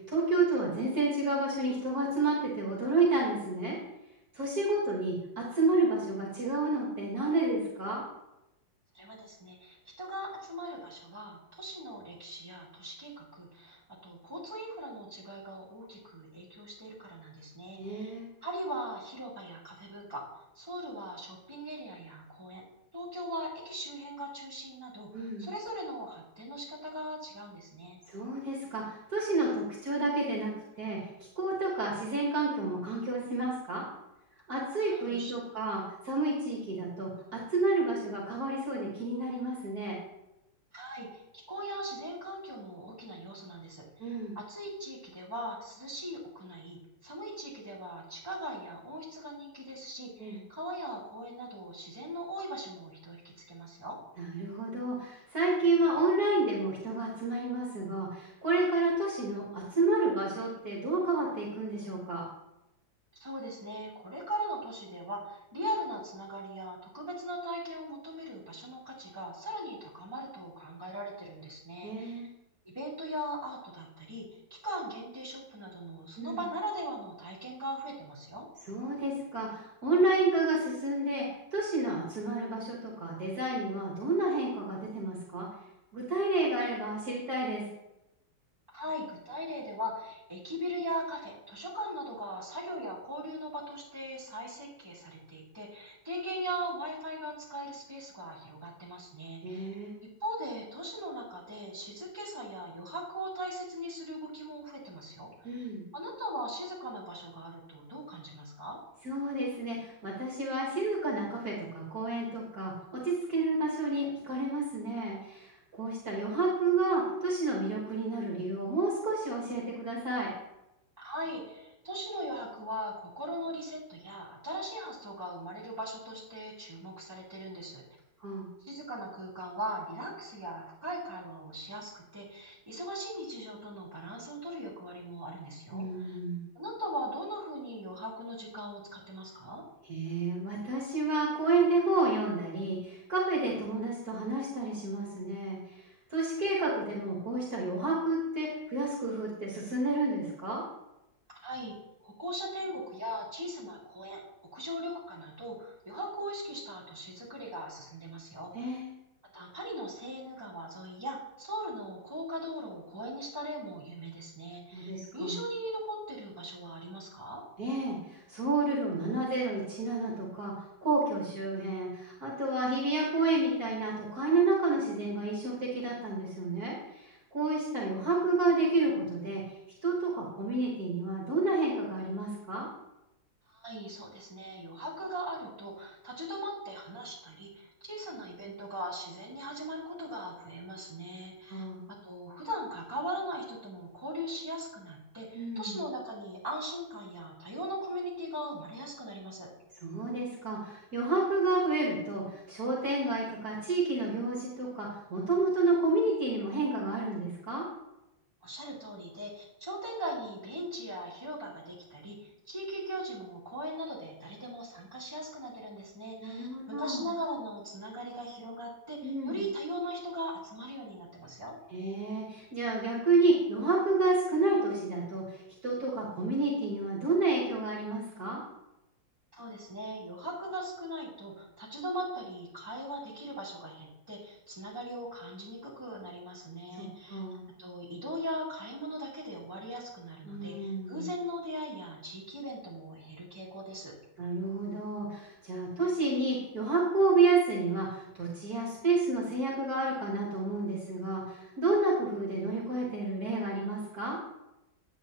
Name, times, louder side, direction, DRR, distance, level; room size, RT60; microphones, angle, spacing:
voice 1, 0.1-3.8 4.3-8.0 17.8-18.2 25.1-25.5 28.1-31.0 31.4-33.8 34.5-40.0 44.0-44.4 50.2-50.4 54.2-62.2 71.8-72.2 76.2-76.4 78.7-81.3 81.5-85.5 85.9-87.6 99.4-99.9 105.4-105.8 109.0-115.5 115.7-120.3 128.2-128.5 135.7-136.4 139.9-145.8 146.1-150.6 158.5-158.9 164.7-165.4 167.6-179.4 179.8-182.7 191.5-191.8 195.3-195.8 199.8-207.6 216.2-217.1 219.0-219.4 221.7-228.4 236.8-237.4 240.2-241.1 244.2-254.2, right 2 dB, 50° right, -3 dB, 1.9 m, -30 dB
voice 2, 8.9-18.1 18.4-20.2 20.5-22.6 22.9-28.0 34.9-35.3 40.7-54.0 63.2-72.2 72.6-78.5 88.7-99.7 100.0-105.7 105.9-108.8 121.0-127.8 128.6-136.2 136.5-139.6 151.3-151.7 152.0-154.2 154.5-158.8 159.2-167.4 183.5-199.5 208.4-221.6 229.3-237.2 237.6-244.0, equal, 10° right, -8 dB, 2.6 m, -39 dB
9.4 x 8.0 x 2.9 m, 0.92 s
omnidirectional pair, 2.2 m